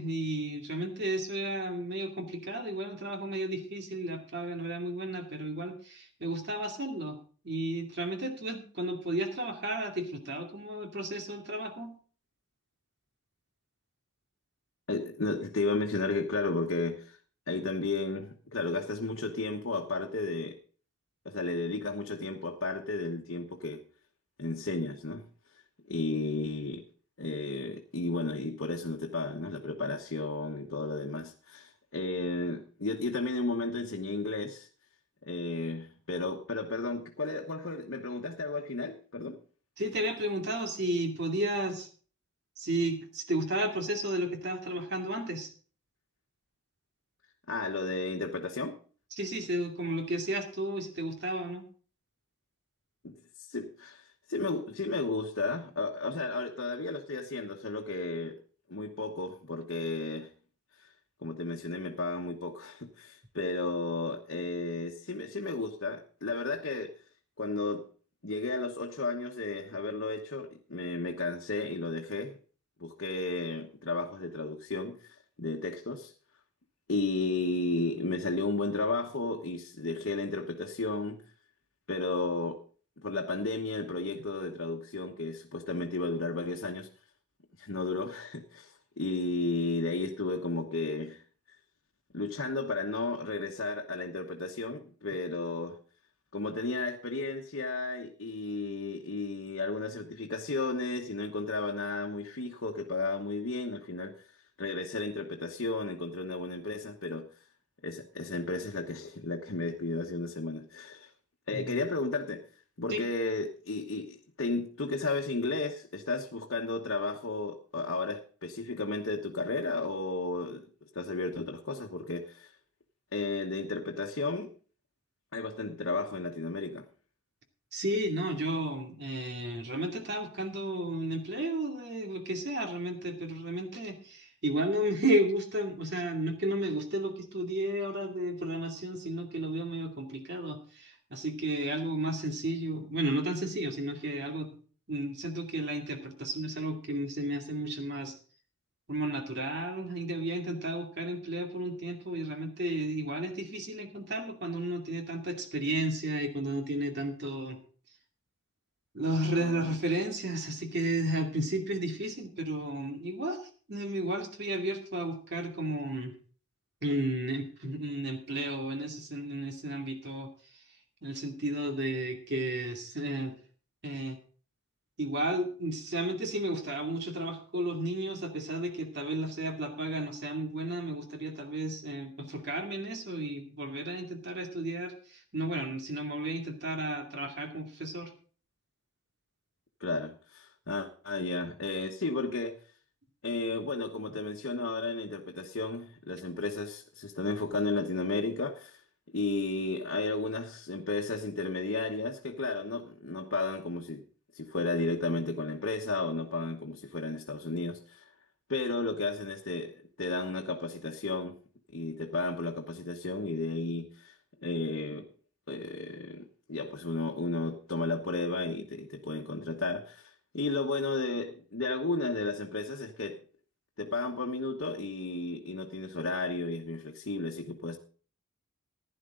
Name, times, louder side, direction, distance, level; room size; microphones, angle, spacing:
voice 1, 0.0-7.2 7.4-11.9 39.8-41.9 42.6-45.5 49.1-51.6 111.5-111.8 112.9-113.0 127.7-144.6 144.9-148.2 148.9-157.6 158.9-163.4 163.7-166.1 166.8-170.3 171.0-173.3 173.8-174.2 175.0-188.1, right 1 dB, 50° right, 2.5 m, -33 dB
voice 2, 14.9-17.2 17.5-20.6 21.2-23.8 24.4-25.3 25.9-26.8 27.2-34.7 35.3-39.4 47.5-48.8 53.0-53.2 53.5-58.4 58.7-60.3 61.2-66.9 67.4-67.8 68.2-72.3 72.8-76.1 76.9-81.2 81.9-82.6 83.0-86.9 87.6-91.2 92.1-95.8 96.3-104.1 104.6-107.3 107.8-111.1 111.5-112.4 112.8-120.7 120.9-122.5 123.1-124.5 125.3-126.8 159.3-159.8 189.8-192.6 193.2-198.8 199.1-204.0 204.3-208.1 208.5-211.4 211.7-214.2 214.4-215.1 215.5-223.2 223.8-227.8, left 3 dB, 70° left, 1.1 m, -33 dB
15.5 x 10.5 x 3.8 m
head